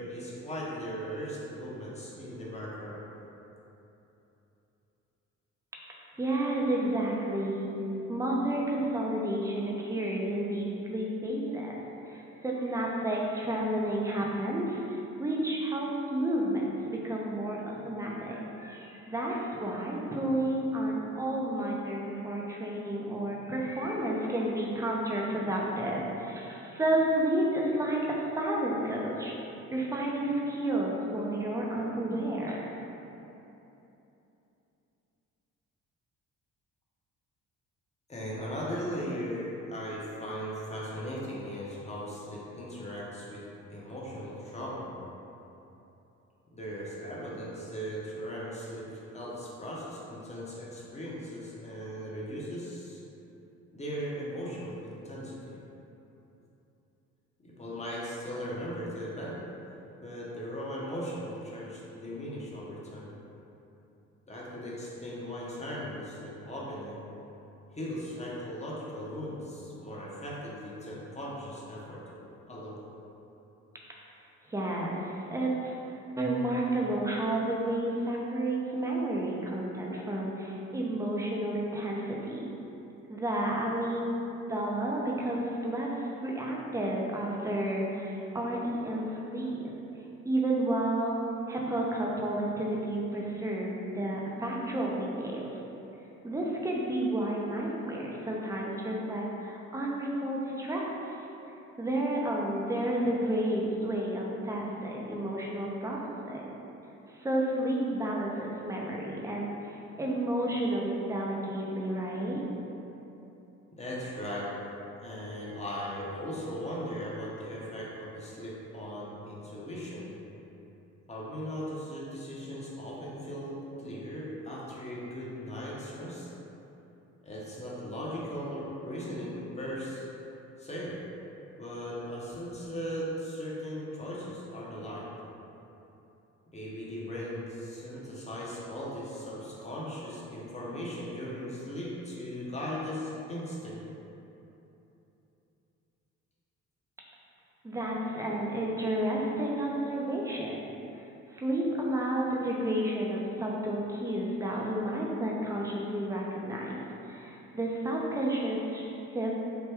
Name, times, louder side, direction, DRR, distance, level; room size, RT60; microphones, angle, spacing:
voice 1, 0.0-3.0 38.1-43.4 43.7-44.9 46.5-53.0 53.7-55.4 57.4-59.4 60.0-63.1 64.3-67.0 67.7-72.0 72.5-72.8 113.7-114.5 115.0-120.1 121.1-126.3 127.2-130.1 130.6-130.9 131.6-135.1 136.5-143.8, equal, 20° left, -6 dB, 0.7 m, -38 dB
voice 2, 6.2-7.7 8.1-32.8 74.4-82.5 83.1-84.2 84.5-89.7 90.2-91.2 91.5-95.5 96.2-101.2 101.8-106.0 106.3-106.5 107.1-112.4 147.6-150.6 151.3-159.4, right 1 dB, 10° right, -2 dB, 0.4 m, -31 dB
2.9 x 2.2 x 3.3 m, 3.0 s
cardioid pair, 90°, 30 cm